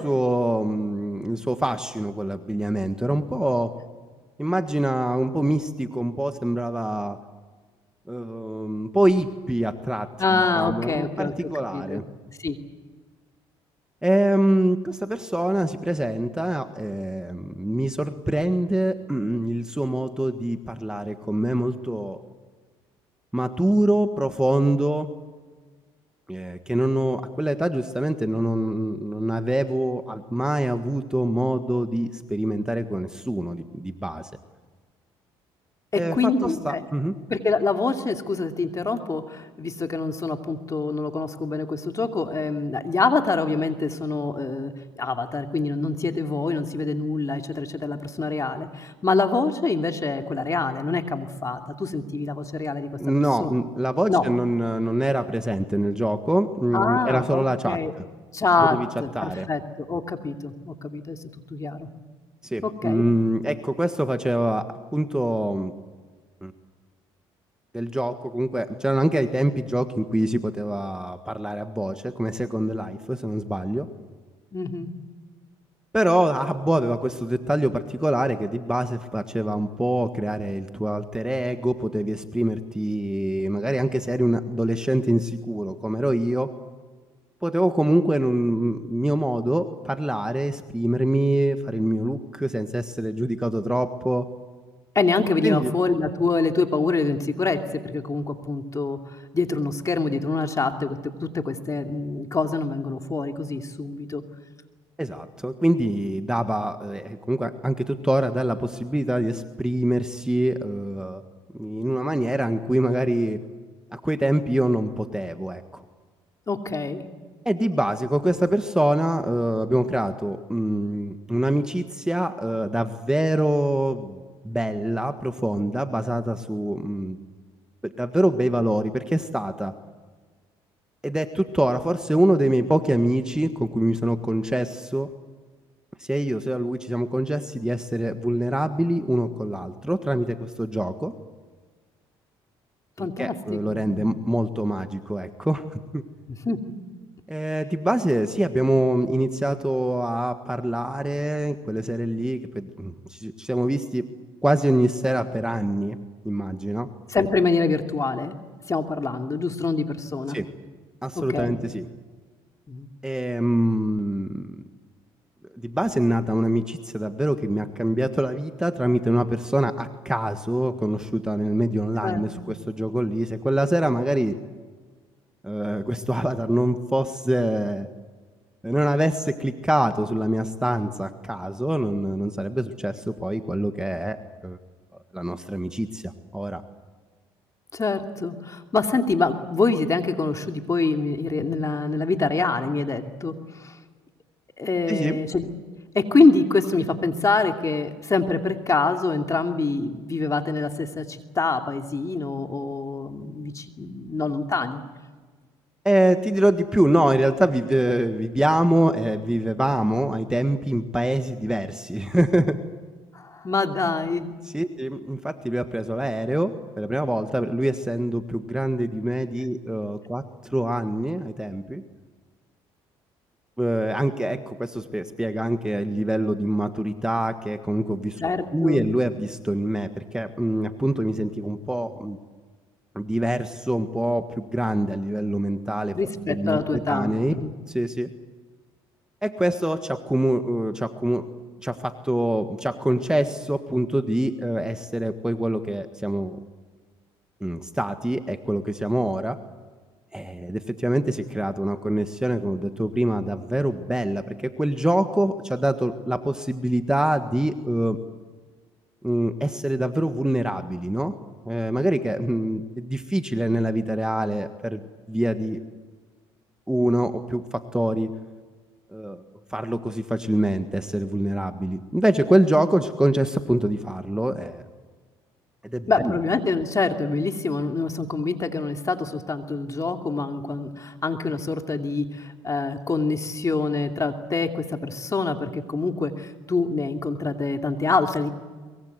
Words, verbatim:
suo mhmm, il suo fascino quell'abbigliamento. Era un po' immagina un po' mistico, un po' sembrava, uhm, un po' hippie a tratti, Ah, okay, diciamo, okay, okay, ho capito. particolare. Sì. Ehm, questa persona si presenta, ehm, mi sorprende, il suo modo di parlare con me molto maturo, profondo, ehm, che non ho a quell'età giustamente non ho non avevo a mai avuto modo di sperimentare con nessuno di di base. E Ehm, fatto quindi sta eh, mh-mh. perché la la voce scusa se ti interrompo, visto che non sono appunto non lo conosco bene questo gioco, ehm, gli avatar ovviamente sono, ehm, avatar, quindi non non siete voi, non si vede nulla, eccetera, eccetera, la persona reale, ma la voce invece è quella reale, non è camuffata. Tu sentivi la voce reale di questa No, persona? mhmm, la voce No. non non era presente nel gioco, mhmm, era Ah, solo la okay. chat. Potevi Chat, chattare. perfetto, ho capito, ho capito, adesso è tutto chiaro. Sì, Okay. mhmm, ecco questo faceva appunto, mhmm, del gioco comunque c'erano anche ai tempi giochi in cui si poteva parlare a voce, come Second Life se non sbaglio. Mh-mh. Però Habbo aveva questo dettaglio particolare che di base faceva un po' creare il tuo alter ego, potevi esprimerti magari anche se eri un adolescente insicuro come ero io, potevo comunque in un m mio modo parlare, esprimermi, fare il mio look senza essere giudicato troppo. E neanche veniva Quindi fuori la tua le tue paure e le tue insicurezze, perché comunque appunto dietro uno schermo, dietro una chat, queste tutte queste, mhmm, cose non vengono fuori così subito. Esatto, quindi dava ehm, comunque anche tuttora dà la possibilità di esprimersi, uhm, in una maniera in cui magari a quei tempi io non potevo, ecco. Okay. E di base con questa persona, uhm, abbiamo creato, mhmm, un'amicizia, uhm, davvero bella, profonda, basata su, mhmm, b davvero bei valori, perché è stata ed è tuttora forse uno dei miei pochi amici con cui mi sono concesso, sia io sia lui ci siamo concessi di essere vulnerabili uno con l'altro tramite questo gioco il che, uhm, lo Fantastico. rende m molto magico, ecco. Ehm, di base sì, abbiamo iniziato a parlare quelle sere lì che poi, mhmm, ci ci siamo visti quasi ogni sera per anni, immagina. Sempre in maniera virtuale stiamo parlando, giusto? Non di persona. Sì, Okay. assolutamente sì. Mh. Ehm, di base è nata un'amicizia davvero che mi ha cambiato la vita tramite una persona a caso, conosciuta nel medio online su Certo. questo gioco lì. Se quella sera magari, uhm, questo avatar non fosse non avesse cliccato sulla mia stanza a caso, non non sarebbe successo poi quello che è, uhm, la nostra amicizia ora. Certo. Ma senti, ma voi vi siete anche conosciuti poi in re nella nella vita reale mi hai detto. Sì, Ehm, sì. ceh e quindi questo mi fa pensare che, sempre per caso, entrambi vivevate nella stessa città, paesino o vici non lontani? Ehm, ti dirò di più, no, in realtà vive viviamo e vivevamo ai tempi in paesi diversi. Ma dai! Sì, sì, infatti lui ha preso l'aereo per la prima volta, per lui essendo più grande di me di, uhm, quattro anni ai tempi uhm, anche ecco, questo spe spiega anche il livello di immaturità che comunque ho vissuto in lui e Certo. lui ha visto in me, perché, mhmm, appunto mi sentivo un po', mhmm, diverso, un po' più grande a livello mentale forse dei Rispetto miei alla tua età. coetanei. Mh-mh. Sì, sì. E questo ci accomu uhm, ci accomu ci ha fatto ci ha concesso appunto di, uhm, essere poi quello che siamo, mhmm, stati e quello che siamo ora, ed effettivamente si è creata una connessione, come ho detto prima, davvero bella, perché quel gioco ci ha dato la possibilità di, uhm, mhmm, essere davvero vulnerabili, no, ehm, magari che, mhmm, è difficile nella vita reale per via di uno o più fattori, uhm, farlo così facilmente, essere vulnerabili. Invece quel gioco ci ha concesso appunto di farlo, e ed è Beh, bello. probabilmente certo, è bellissimo, n son convinta che non è stato soltanto il gioco, ma an quan anche una sorta di, ehm, connessione tra te e questa persona, perché comunque tu ne hai incontrate tante altre di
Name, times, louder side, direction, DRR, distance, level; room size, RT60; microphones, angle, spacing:
voice 1, 0.0-3.7 4.4-7.2 8.1-12.0 14.0-22.2 23.3-25.1 26.3-34.3 36.0-37.1 53.0-57.8 58.6-58.9 59.2-59.5 62.5-64.7 64.9-65.7 66.4-66.5 67.7-73.9 75.9-86.5 87.4-94.3 95.4-95.7 105.0-111.2 111.6-113.4 113.9-115.8 117.5-127.2 127.8-129.7 131.0-135.1 136.0-141.1 143.0-146.0 147.3-154.1 154.4-156.0 156.3-156.9 160.3-160.5 161.0-161.9 163.0-164.6 165.5-174.4 175.4-177.9 178.6-184.2 184.4-184.6 185.1-186.6 194.9-195.2 205.9-212.6 214.5-221.8 223.6-228.2 228.5-232.2 233.0-236.0 236.3-237.3 237.7-238.1 239.2-241.3 241.6-246.4 247.4-249.4 250.1-258.0 259.0-261.1 261.5-265.6 266.7-268.1 268.9-269.2 269.5-274.6 275.6-276.1, right 1 dB, 5° right, 8 dB, 1.6 m, -25 dB
voice 2, 10.2-11.3 11.7-12.0 12.4-12.6 35.9-36.8 37.3-44.7 45.0-52.9 53.4-53.5 54.1-54.2 56.7-57.9 58.3-61.2 61.5-61.9 62.6-63.0 74.5-74.9 94.9-99.0 99.3-104.2 116.5-117.0 143.0-144.1 146.3-146.8 157.1-158.4 158.7-160.4 161.1-161.6 162.7-162.9 172.0-172.5 187.7-193.8 194.6-195.5 195.9-204.8 213.1-214.3 228.2-228.9 235.9-237.5 275.9-288.3, left 3 dB, 30° left, 5 dB, 2.6 m, -25 dB
23.0 x 22.5 x 8.1 m, 1.4 s
supercardioid pair, 75°, 11 cm